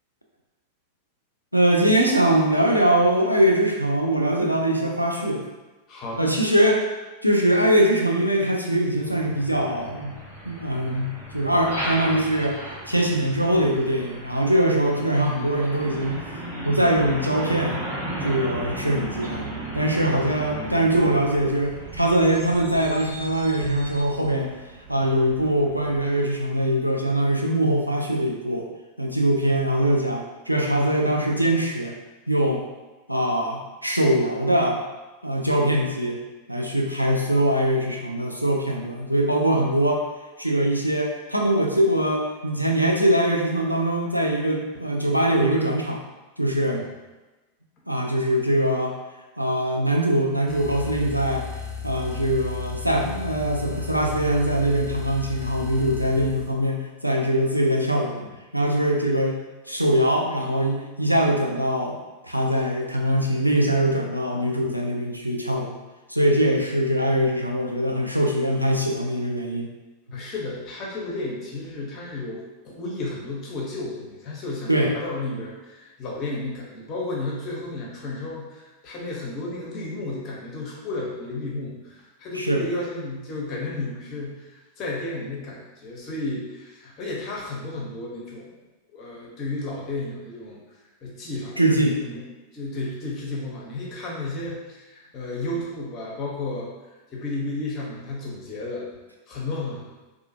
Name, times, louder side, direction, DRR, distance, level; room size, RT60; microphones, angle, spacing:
voice 1, 1.5-5.4 6.2-6.9 7.2-10.1 10.4-12.6 12.9-16.2 16.6-17.8 18.2-19.5 19.7-24.5 24.9-28.7 29.0-32.0 32.3-32.6 33.1-34.8 35.2-36.2 36.5-40.0 40.4-46.0 46.4-46.8 47.9-49.0 49.4-51.4 51.8-59.4 59.7-62.0 62.2-65.8 66.1-69.7 74.7-74.9 82.5-82.6 91.6-92.0, right 1 dB, 90° right, 0 dB, 0.3 m, -22 dB
voice 2, 5.9-6.4 20.4-20.5 46.7-46.9 70.1-88.5 88.9-90.6 91.0-92.2 92.5-98.9 99.3-100.0, left 2 dB, 35° left, -4 dB, 0.7 m, -33 dB
Truck, 8.8-26.5, right 1 dB, 60° right, 1.3 m, -36 dB
Striker Close, 50.5-56.5, left 5 dB, 10° right, 0.6 m, -35 dB
2.4 x 2.3 x 2.7 m, 1.2 s
figure-of-eight pair, 90°, 0 cm